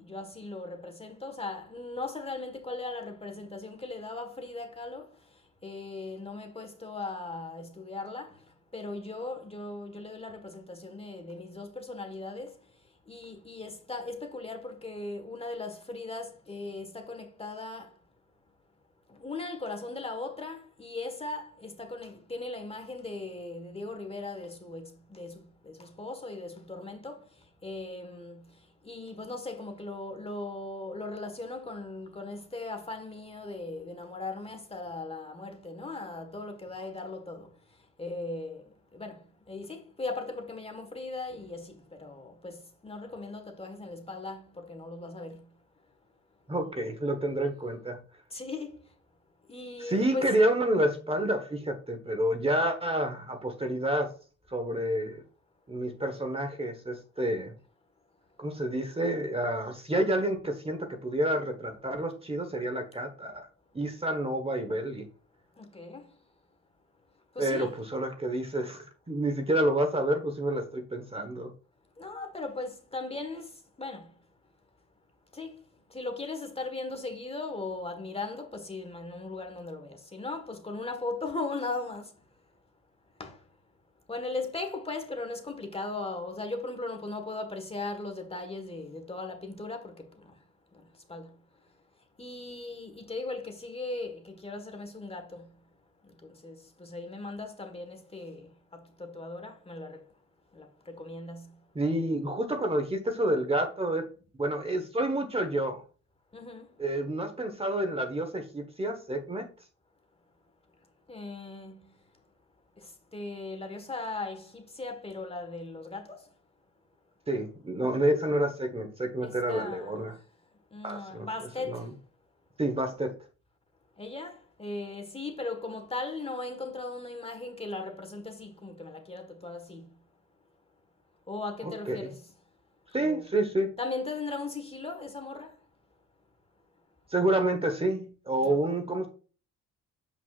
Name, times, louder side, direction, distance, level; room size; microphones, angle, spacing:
voice 1, 0.0-5.1 5.6-8.4 8.7-12.5 13.1-17.9 19.1-27.3 27.6-28.4 28.8-37.5 38.0-39.2 39.5-45.4 48.3-48.8 49.5-50.4 65.6-66.1 67.3-67.7 72.0-74.1 75.3-75.5 75.9-82.1 83.2-83.4 84.1-90.3 91.1-91.3 92.2-95.5 96.0-100.0 100.5-101.5 106.3-106.7 111.1-111.8 112.8-116.3 119.2-120.1 120.7-121.9 124.0-129.8 131.3-132.3 133.0-133.2 133.8-135.5 138.4-138.6, left 3 dB, 20° left, 1.5 m, -38 dB
voice 2, 46.5-48.0 49.9-54.1 54.5-55.2 55.7-57.5 58.4-63.5 63.7-65.1 67.4-71.5 101.7-104.1 104.4-105.8 106.8-109.5 117.3-120.1 120.8-121.3 121.7-121.9 122.6-123.1 131.9-132.1 132.9-133.7 137.1-139.1, right 1 dB, 20° right, 1.2 m, -29 dB
7.8 x 5.1 x 2.4 m
cardioid pair, 90°, 30 cm